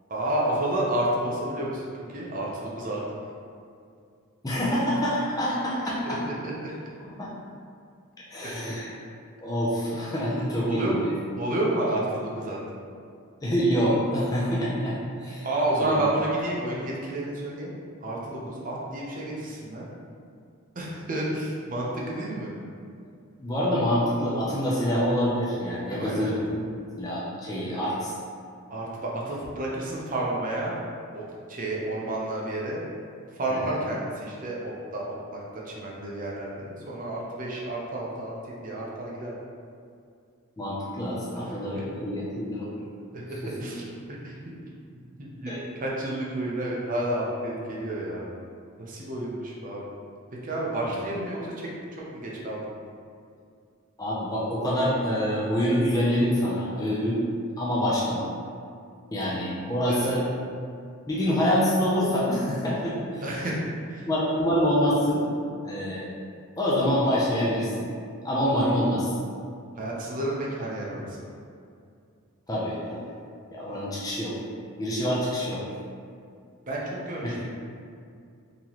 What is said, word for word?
A! O zaman artı basabiliyor musun peki? Artı dokuz artı. Of! Çok Oluyor mu? iyiydi. Oluyor mu artı dokuz artı? Yok. A! O zaman ben buna gideyim, oyunun yetkilerini söyleyeyim. Artı dokuz at diye bir şey getirsinler. Mantıklı değil mi? Bu arada mantıklı. Atın da silahı olabilir. Yani Evet. yapıştırırım silah şeyi artısını. Artı bak atı bırakırsın farmlamaya. O şeye, ormanlığa bir yere. Farmlar kendisi işte otta, otlakta, çimende bir yerlerde. Sonra artı beş, artı altı, artı yedi diye artar gider. Mantıklı aslında. Ata da öyle kuvvetli güzel olur. Kaç yıllık oyuna hala upgrade geliyor ya. Nasıl bir oyunmuş bu abi. Peki abi başlayayım mı yoksa çektim çok mu geç kaldım? Abi bak o kadar e, oyunu güzelledim sana. Övdüm ama başlama. Yani orası bir gün hayatında olursan umarım, umarım olmazsın. E, o zaman başlayabilirsin. Ama umarım olmaz. Hayatsızların mekanı yani orası. Tabii tabii. Ya oranın çıkışı yok. Girişi var çıkışı yok. Ben çok görmüştüm.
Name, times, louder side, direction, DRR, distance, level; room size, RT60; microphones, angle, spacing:
voice 1, 0.1-1.8 2.1-3.0 6.1-6.8 8.4-8.5 10.7-11.0 11.4-12.6 15.4-17.7 18.0-19.8 20.8-22.5 25.9-26.4 27.6-27.8 28.7-30.7 31.1-32.8 33.3-39.3 41.3-41.8 43.1-44.3 45.2-45.5 45.8-48.3 48.8-49.9 50.4-52.7 59.9-60.2 63.2-63.6 63.9-64.1 69.8-71.2 76.7-77.5, right 1 dB, 40° right, -4 dB, 0.6 m, -30 dB
voice 2, 4.4-6.0 7.2-7.3 8.3-8.9 9.4-11.1 13.4-15.5 15.8-16.0 23.4-26.7 27.0-28.1 33.5-33.8 40.6-42.7 43.4-43.7 45.5-45.6 54.0-57.2 57.6-58.3 59.1-60.2 61.1-63.2 64.1-65.3 65.6-66.1 66.6-67.9 68.2-69.1 72.5-73.1 73.5-74.4 74.8-75.6 77.2-77.3, equal, 15° left, -7 dB, 0.4 m, -26 dB
3.9 x 2.9 x 2.9 m, 2.3 s
head